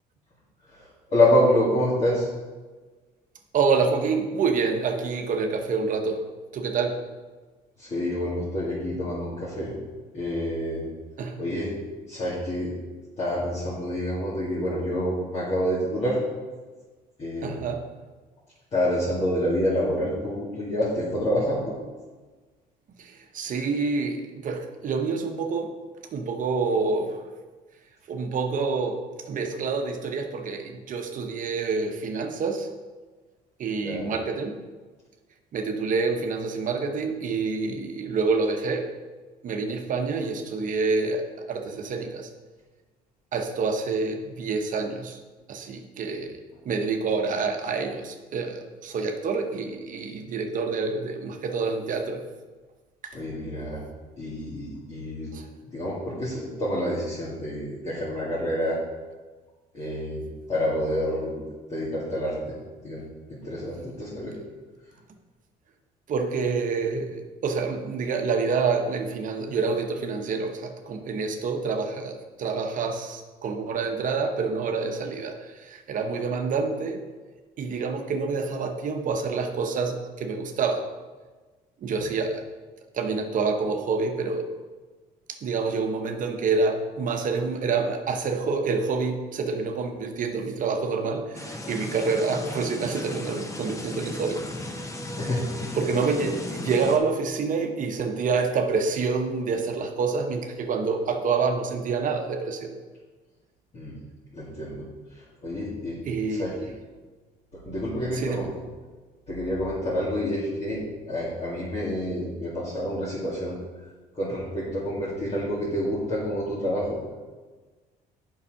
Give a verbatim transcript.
Hola Pablo, ¿cómo estás? Hola Joaquín, muy bien, aquí con el café un rato. ¿Tú qué tal? Sí, igual estoy aquí tomando un café. Eh, Oye, ¿sabes qué? Estaba pensando, digamos, de que, bueno, yo me acabo de titular. eh, Ajá. Estaba pensando de la vida laboral. ¿Tú, tú llevas tiempo trabajando? Sí, pues lo mío es un poco, un poco, un poco mezclado de historias porque yo estudié finanzas y Ya, marketing. Me titulé en finanzas y marketing y luego lo dejé. Me vine a España y estudié artes escénicas. A esto hace diez años, así que me dedico ahora a, a ellos. Eh, soy actor y, y director de, de- más que todo en teatro. oye, mira, y, y, digamos, ¿por qué se toma la decisión de dejar una carrera eh, para poder dedicarte al arte? Digamos, me interesa bastante saber eso. Porque, o sea, diga, la vida en finanzas, yo era auditor financiero, o sea, con- en esto trabaja, trabajas con una hora de entrada, pero una hora de salida. Era muy demandante y digamos que no me dejaba tiempo a hacer las cosas que me gustaban. Yo hacía, también actuaba como hobby, pero digamos llegó un momento en que era más, era, era hacer ho- el hobby se terminó convirtiendo en mi trabajo normal y mi carrera profesional se terminó convirtiendo en mi hobby. Porque no me lle- llegaba a la oficina y, y sentía esta presión de hacer las cosas, mientras que cuando actuaba no sentía nada de presión. Mm, lo entiendo. Oye, eh, ¿sabes? Y Disculpa que te sí, dime. interrumpa. Te quería comentar algo y es que a, a mí me, me pasa una situación con respecto a convertir algo que te gusta como tu trabajo.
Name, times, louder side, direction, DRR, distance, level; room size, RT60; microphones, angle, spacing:
voice 1, 0.8-2.3 7.8-9.7 10.1-10.8 11.4-11.7 12.1-12.7 13.2-16.2 17.2-17.7 18.7-21.7 33.8-34.1 53.1-53.8 54.2-55.3 55.7-58.8 59.7-61.4 61.7-62.5 62.8-64.4 81.9-82.0 95.2-95.4 103.7-103.9 104.3-104.8 105.4-106.0 106.3-106.7 107.5-108.4 109.3-113.5 114.2-117.0, left 1 dB, 40° left, -9 dB, 2.2 m, -27 dB
voice 2, 3.5-6.2 6.5-7.0 11.2-11.4 17.4-17.8 23.0-25.7 26.1-27.2 28.1-29.0 29.3-32.7 33.6-34.5 35.5-38.9 39.4-42.3 43.3-45.2 45.5-46.3 46.6-52.3 55.3-55.5 66.1-77.0 77.6-80.9 81.8-82.4 82.9-84.5 85.3-94.4 95.7-102.7 106.1-106.6 108.1-108.5, right 4 dB, 50° right, 4 dB, 0.8 m, -27 dB
Tornado Sirens, 91.3-97.0, left 1 dB, 20° left, 0.8 m, -36 dB
7.2 x 5.6 x 5.5 m, 1.3 s
cardioid pair, 110°, 17 cm